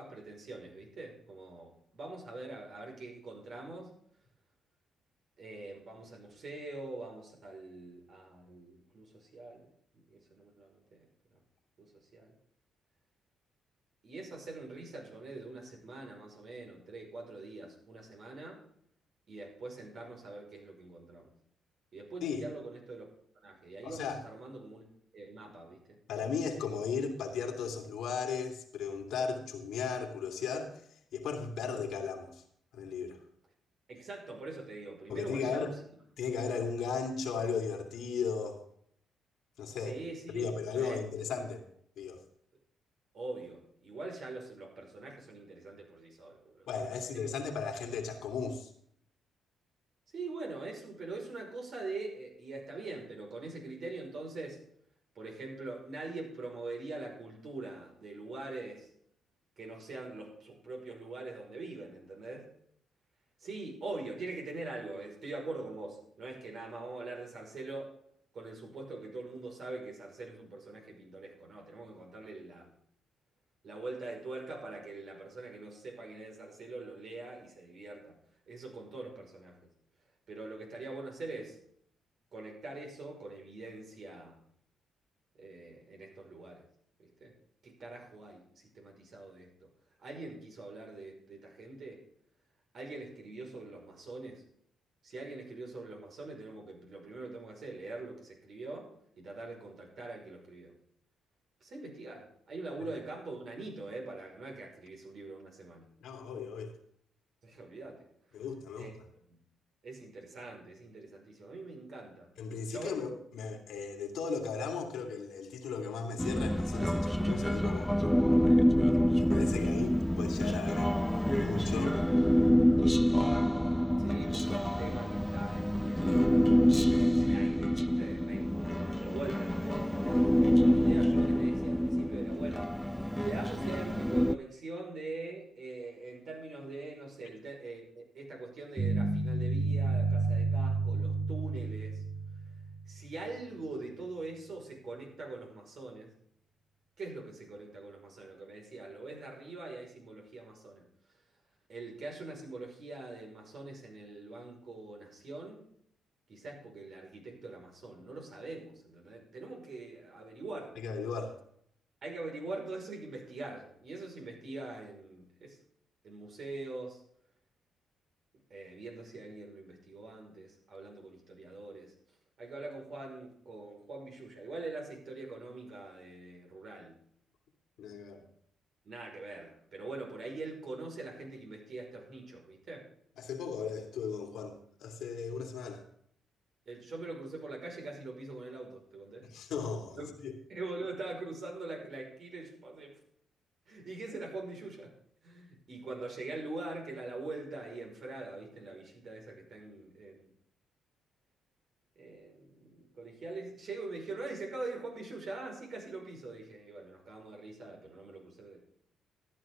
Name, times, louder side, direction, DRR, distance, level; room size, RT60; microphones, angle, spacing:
voice 1, 0.0-3.9 5.4-9.7 9.9-11.4 11.8-12.3 14.0-18.6 19.3-21.3 21.9-23.1 23.4-24.8 25.1-26.0 33.9-35.8 39.8-40.5 40.7-41.0 43.1-46.7 47.1-47.3 50.1-54.6 55.2-58.9 59.6-62.5 63.4-67.9 68.3-72.7 73.6-78.2 78.5-79.7 80.3-81.6 82.3-84.4 85.4-86.7 87.0-87.3 87.6-89.7 90.0-92.0 92.7-94.4 95.0-100.7 101.6-105.9 107.4-108.1 108.8-108.9 109.3-109.4 109.8-112.3 112.7-113.0 124.0-126.2 127.0-132.7 133.2-142.0 142.9-146.1 147.0-150.8 151.7-155.6 156.3-160.8 162.0-165.6 166.0-167.0 168.5-171.9 172.4-177.0 178.8-182.9 186.7-189.3 189.9-190.1 190.5-193.0 193.7-194.9 195.2-200.3 202.0-208.6, right 3 dB, 55° right, 1 dB, 5.5 m, -43 dB
voice 2, 23.8-24.2 26.1-30.8 31.1-32.4 32.7-33.2 35.1-35.7 36.2-38.6 39.6-39.9 40.3-41.6 42.0-42.2 46.7-48.7 106.0-106.7 108.3-108.9 112.4-117.9 119.1-120.9 121.3-122.0 160.8-161.3 177.8-178.2 183.2-185.8 189.3-190.4, left 5 dB, 75° left, 3 dB, 2.6 m, -36 dB
Human voice, 116.2-134.4, equal, 5° left, 0.4 m, -27 dB
sound 1, 138.8-143.0, right 3 dB, 15° right, 5.0 m, -31 dB
14.0 x 10.5 x 3.8 m, 0.67 s
cardioid pair, 90°, 0 cm